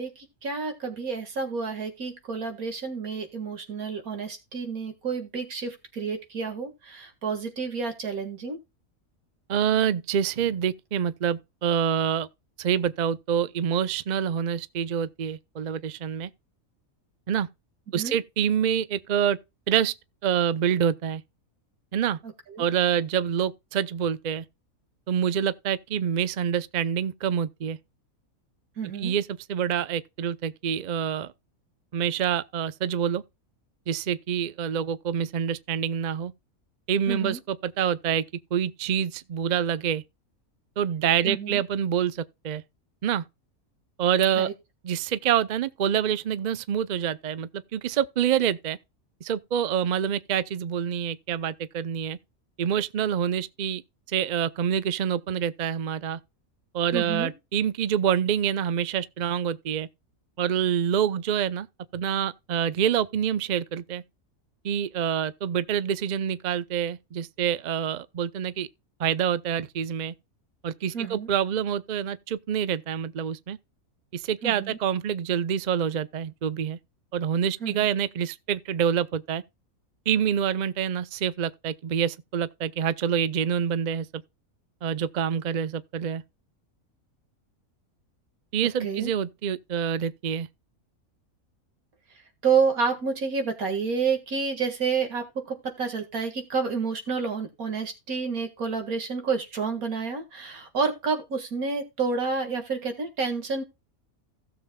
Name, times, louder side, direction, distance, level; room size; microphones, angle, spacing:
voice 1, 0.0-8.6 17.9-18.2 22.5-22.7 28.8-29.2 37.1-37.4 41.3-41.6 44.3-44.5 56.9-57.3 70.9-71.3 74.4-74.8 77.6-77.9 88.8-89.1 92.4-103.6, right 5 dB, 85° right, 2.2 m, -29 dB
voice 2, 9.5-12.3 12.6-16.3 17.3-17.5 17.9-19.4 19.7-19.9 20.2-21.2 21.9-22.2 22.6-24.4 25.1-27.8 29.0-31.3 31.9-33.2 33.9-36.3 36.9-38.2 38.5-40.0 40.8-42.6 43.0-43.2 44.0-44.5 44.8-48.8 49.2-52.2 52.6-53.8 54.1-56.2 56.7-59.9 60.4-61.7 61.9-64.0 64.6-68.7 69.0-70.1 70.6-73.6 74.1-76.8 77.1-79.4 80.1-84.2 84.8-86.2 88.5-90.5, right 8 dB, 55° right, 0.5 m, -26 dB
16.5 x 7.0 x 2.2 m
omnidirectional pair, 1.5 m